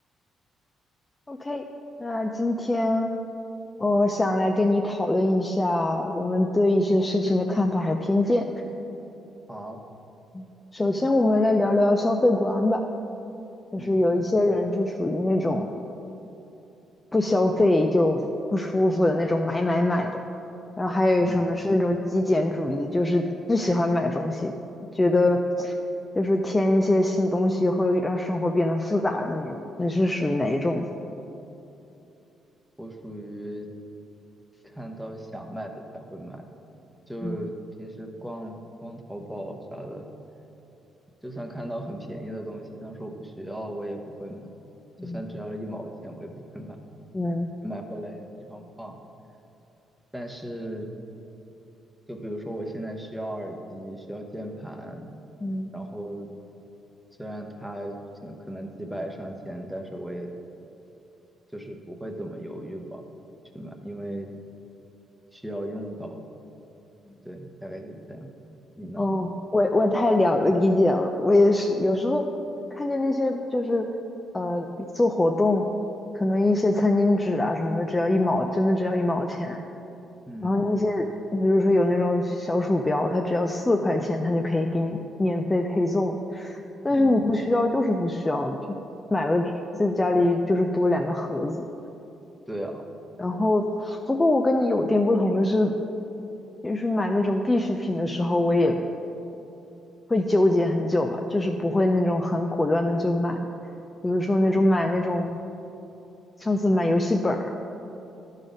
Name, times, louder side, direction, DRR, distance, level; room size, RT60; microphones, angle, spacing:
voice 1, 1.3-1.6 2.0-3.1 3.8-8.5 10.3-10.4 10.7-12.8 13.7-15.7 17.1-18.2 18.5-20.1 20.8-24.5 24.9-25.7 26.1-30.9 37.2-37.4 45.0-45.3 47.1-47.5 55.4-55.7 69.0-72.2 72.7-73.9 74.3-75.7 76.1-79.6 80.4-88.6 89.1-89.5 89.8-91.6 93.2-95.7 96.6-98.9 100.1-103.4 104.0-105.3 106.4-107.5, left 1 dB, 20° left, 3 dB, 0.4 m, -23 dB
voice 2, 9.5-9.8 13.8-14.0 21.2-21.5 32.8-33.7 34.6-36.4 37.1-37.5 37.8-40.1 41.2-44.5 45.0-46.8 47.6-49.0 50.1-50.9 52.1-55.1 55.7-56.3 57.2-60.3 61.5-63.0 63.5-64.3 65.3-66.2 67.2-68.3 68.8-69.0 80.3-80.6 86.9-87.2 92.5-92.8 104.5-104.8, right 1 dB, ahead, 3 dB, 0.9 m, -37 dB
11.5 x 4.0 x 5.1 m, 2.9 s
cardioid pair, 90°, 0 cm